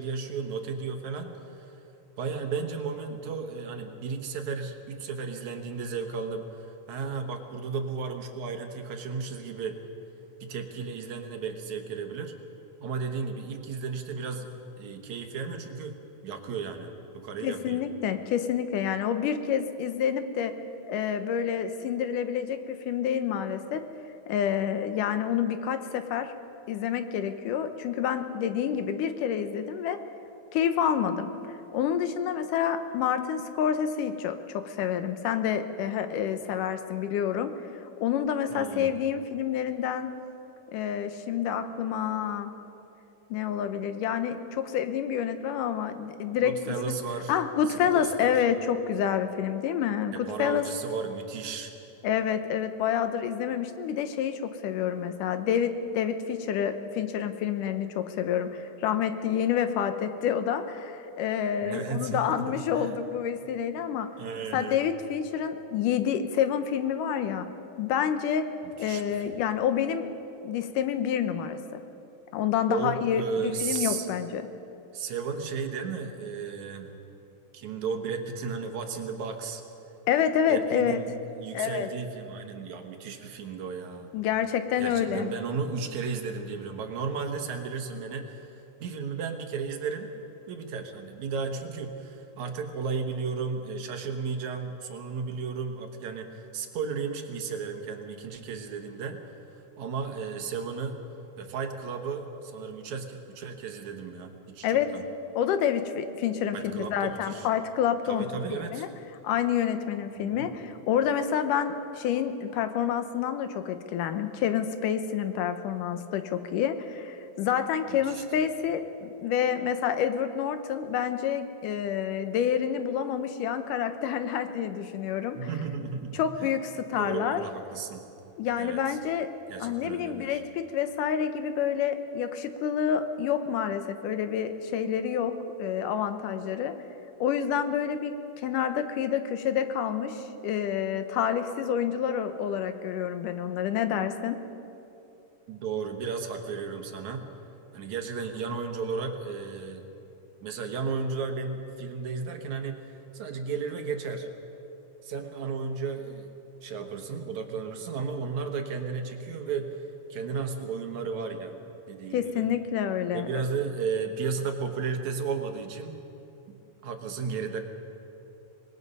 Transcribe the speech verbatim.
yaşıyor, not ediyor falan. Bayağı bence Memento hani bir iki sefer, üç sefer izlendiğinde zevk aldım. Ha bak burada da bu varmış, bu ayrıntıyı kaçırmışız gibi bir tepkiyle izlendiğinde belki zevk verebilir. Ama dediğin gibi ilk izlenişte biraz e, keyif vermiyor çünkü yakıyor yani. Yukarıyı kesinlikle, yakıyor. Kesinlikle yani o bir kez izlenip de e, böyle sindirilebilecek bir film değil maalesef. E, yani onu birkaç sefer izlemek gerekiyor. Çünkü ben dediğin gibi bir kere izledim ve keyif almadım. Onun dışında mesela Martin Scorsese'yi çok çok severim. Sen de e, e, seversin biliyorum. Onun da mesela sevdiğim filmlerinden e, şimdi aklıma ne olabilir? Yani çok sevdiğim bir yönetmen ama direkt Goodfellas var. Ah, Goodfellas evet çok güzel bir film değil mi? Goodfellas var müthiş. Evet evet bayağıdır izlememiştim. Bir de şeyi çok seviyorum mesela. David David Fincher'ı Fincher'ın filmlerini çok seviyorum. Rahmetli yeni vefat etti o da. Ee, evet. Onu da anmış olduk bu vesileyle ama mesela David Fincher'ın yedi Seven filmi var ya bence e, yani o benim listemin bir numarası. Ondan daha o, iyi bir film yok bence. Seven şey değil mi? Ee, kimdi o Brad Pitt'in hani What's in the Box? Evet evet evet. Yükseldiği evet. Film aynen ya müthiş bir filmdi o ya. Gerçekten, Gerçekten öyle. Ben onu üç kere izledim diye biliyorum. Bak normalde sen bilirsin beni. Bir filmi ben bir kere izlerim ve biter. Hani bir daha çünkü artık olayı biliyorum, şaşırmayacağım, sonunu biliyorum. Artık yani spoiler yemiş gibi hissederim kendimi ikinci kez izlediğimde. Ama e, Seven'ı ve Fight Club'ı sanırım üçer, üçer kez izledim ya. Hiç evet, çoktan. O da David Fincher'ın filmi zaten. Fight Club'da onun filmi. Evet. Aynı yönetmenin filmi. Orada mesela ben şeyin performansından da çok etkilendim. Kevin Spacey'nin performansı da çok iyi. Zaten Kevin Spacey ve mesela Edward Norton bence e, değerini bulamamış yan karakterler diye düşünüyorum. Çok büyük starlar. Yani evet, bence ne bileyim Brad Pitt vesaire gibi böyle yakışıklılığı yok maalesef. Öyle bir şeyleri yok, e, avantajları. O yüzden böyle bir kenarda kıyıda köşede kalmış e, talihsiz oyuncular olarak görüyorum ben onları. Ne dersin? Doğru, biraz hak veriyorum sana. Hani gerçekten yan oyuncu olarak e, mesela yan oyuncular ben filmde izlerken hani sadece gelir ve geçer. Sen ana oyuncuya şey yaparsın, odaklanırsın ama onlar da kendine çekiyor ve kendine has bir oyunları var ya. Kesinlikle gibi. Öyle. Ve biraz da e, piyasada popülaritesi olmadığı için haklısın geride.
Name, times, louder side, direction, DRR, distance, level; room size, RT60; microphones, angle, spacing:
voice 1, 0.0-1.8 2.2-9.8 10.4-12.3 12.8-14.5 14.8-15.9 16.2-17.8 38.5-38.9 46.3-47.3 47.7-48.4 50.1-51.7 61.6-62.9 64.2-64.8 68.8-69.4 72.7-74.1 74.9-76.9 77.5-79.6 80.5-81.1 81.4-84.1 84.8-90.1 90.5-99.2 99.8-101.0 101.4-105.0 106.5-107.5 108.1-108.9 110.2-110.5 117.9-118.2 125.3-126.5 126.9-128.0 128.6-129.0 129.5-130.4 145.5-147.2 147.7-149.9 150.4-154.3 155.0-156.3 156.6-161.6 161.9-162.5 163.1-166.0 166.5-167.6, right 5 dB, 70° right, 5 dB, 2.6 m, -34 dB
voice 2, 17.4-20.5 20.9-23.8 24.3-26.3 26.7-30.0 30.5-37.5 38.0-40.1 40.7-42.5 43.3-46.9 47.3-50.6 52.0-64.1 64.5-67.5 67.8-68.5 68.8-70.1 70.4-71.6 72.3-74.5 80.1-81.0 81.5-81.9 84.1-85.3 104.6-104.9 105.4-108.9 109.2-125.4 126.1-127.4 128.4-129.3 129.6-135.3 135.6-136.7 137.2-144.4 162.1-163.3, left 8 dB, 85° left, 9 dB, 2.5 m, -28 dB
25.5 x 20.0 x 5.5 m, 2.9 s
omnidirectional pair, 3.6 m